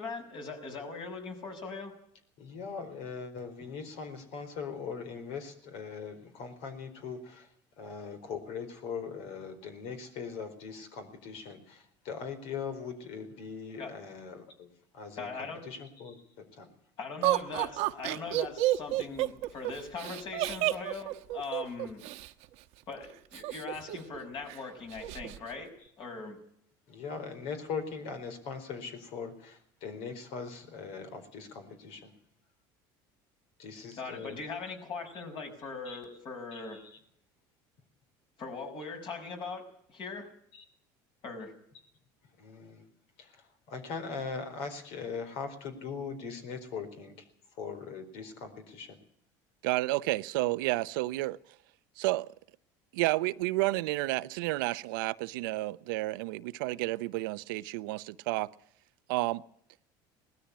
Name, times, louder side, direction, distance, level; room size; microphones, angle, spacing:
voice 1, 0.0-1.9 13.8-13.9 15.2-15.6 17.0-22.0 22.9-25.7 26.0-26.4 34.0-36.8 38.4-39.6 39.9-40.3 41.2-41.5, left 4 dB, 50° left, 6.1 m, -40 dB
voice 2, 2.4-14.7 14.9-16.7 18.7-18.8 25.8-25.9 26.9-32.1 33.6-34.4 35.1-35.2 35.8-36.2 36.5-37.0 40.5-40.7 42.4-42.9 43.2-49.0, left 5 dB, 70° left, 4.4 m, -41 dB
Laughter, 17.2-22.3 23.3-24.2 24.5-24.6 24.9-25.4, right 16 dB, 70° right, 1.1 m, -30 dB
voice 3, 49.6-51.4 52.0-52.3 52.9-58.5 59.1-59.4, right 19 dB, 90° right, 0.7 m, -31 dB
19.5 x 13.5 x 9.9 m
supercardioid pair, 110°, 11 cm